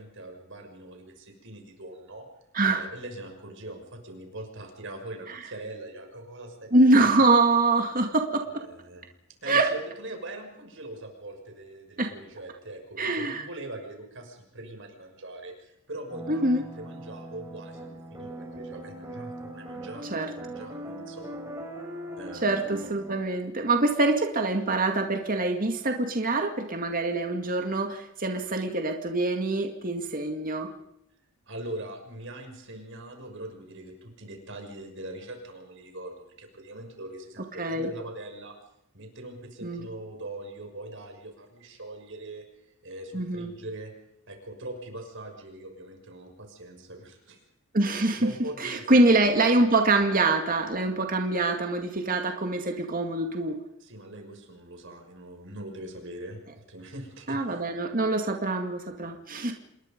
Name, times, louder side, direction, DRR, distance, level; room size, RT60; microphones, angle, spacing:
voice 1, 0.0-2.3 2.7-6.7 8.6-9.0 9.4-21.4 22.2-22.5 31.5-38.5 38.9-43.9 44.3-47.4 48.2-49.5 53.8-57.6, right 1 dB, 55° right, 3 dB, 6.2 m, -42 dB
voice 2, 2.5-2.9 5.3-5.4 6.7-8.6 9.5-9.7 12.0-12.1 13.0-13.4 16.3-16.6 20.1-20.3 22.4-30.7 37.6-37.9 39.6-39.9 43.1-43.5 47.7-48.3 48.6-53.6 57.3-59.5, right 2 dB, 40° right, 4 dB, 2.2 m, -24 dB
sound 1, 16.1-23.2, right 1 dB, 15° right, 6.7 m, -40 dB
28.0 x 22.0 x 5.3 m, 0.80 s
head